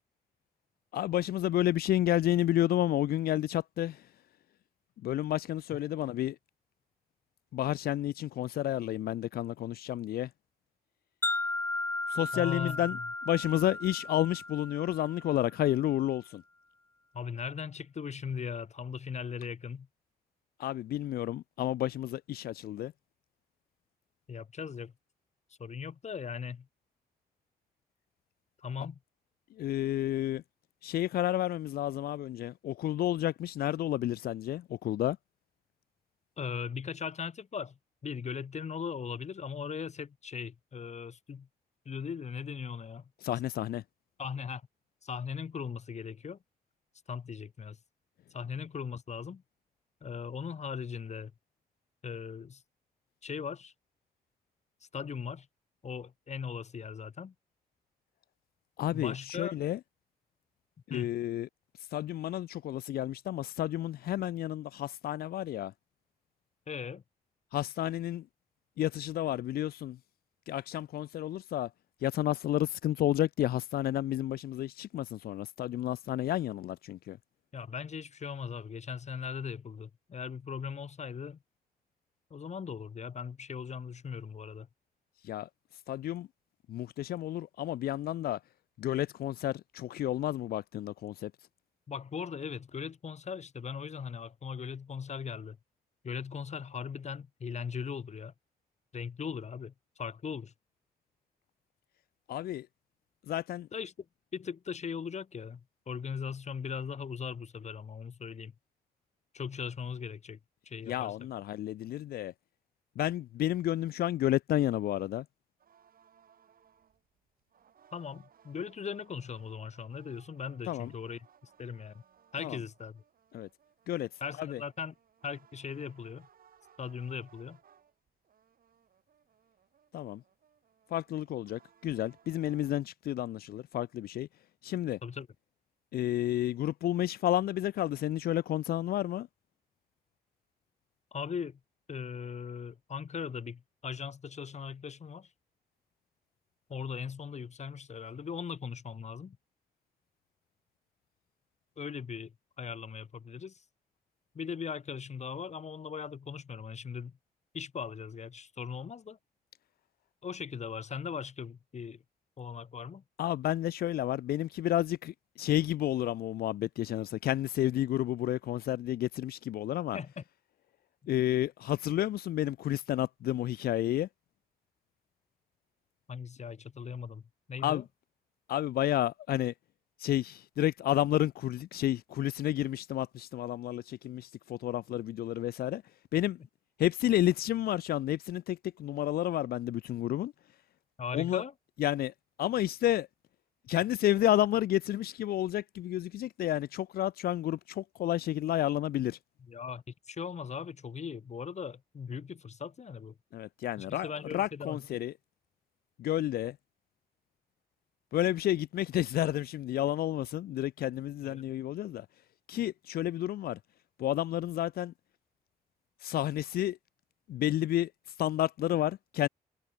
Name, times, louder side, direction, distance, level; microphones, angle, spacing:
voice 1, 0.9-4.0 5.0-6.4 7.5-10.3 12.1-13.0 13.2-16.4 20.6-22.9 29.5-30.4 30.8-35.2 43.2-43.8 58.8-59.8 60.9-61.5 61.9-65.7 67.5-68.3 68.8-70.0 70.5-71.7 72.0-77.2 85.2-85.5 85.9-86.3 86.7-88.4 88.8-91.3 102.3-102.7 103.3-103.7 110.8-112.3 113.0-115.3 120.7-120.9 122.4-122.6 123.3-123.5 123.9-124.1 124.4-124.6 129.9-130.2 130.9-134.3 134.6-135.0 135.9-139.3 163.2-170.0 171.1-174.1 177.6-177.8 178.5-179.5 180.0-185.8 186.1-186.4 186.8-190.3 191.1-191.4 191.8-192.1 192.4-193.1 193.7-199.2 203.3-205.1 206.0-206.6 208.1-212.1 212.5-213.6 214.0-214.9 216.0-216.8 217.3-217.9 218.2-219.3, left 13 dB, 75° left, 0.4 m, -31 dB
Wind chime, 11.2-15.5, left 2 dB, 15° left, 1.3 m, -35 dB
voice 2, 12.3-13.1 17.1-19.9 24.3-24.9 25.6-26.7 28.6-29.0 36.4-41.5 41.8-43.1 44.2-44.6 45.0-46.4 47.1-47.8 48.3-49.4 50.0-51.3 52.0-52.6 53.2-53.7 54.9-55.5 55.8-57.3 58.9-59.5 60.9-61.1 66.7-67.0 77.5-81.4 82.3-84.7 91.9-95.6 96.0-98.3 98.9-100.5 103.7-103.9 104.3-108.5 109.3-110.4 110.6-111.2 117.9-122.0 122.3-123.0 124.2-124.9 125.2-126.3 126.8-127.6 135.0-135.3 141.1-141.6 141.9-145.3 146.7-149.4 151.8-153.6 154.3-157.2 157.5-159.2 160.2-162.0 162.4-163.0 169.9-170.2 176.1-177.2 177.5-177.8 191.0-191.5 199.5-203.2 203.8-204.9 211.2-211.4, left 6 dB, 45° left, 1.2 m, -39 dB
sound 1, 115.6-132.7, right 8 dB, 65° right, 7.2 m, -64 dB
cardioid pair, 100°, 16 cm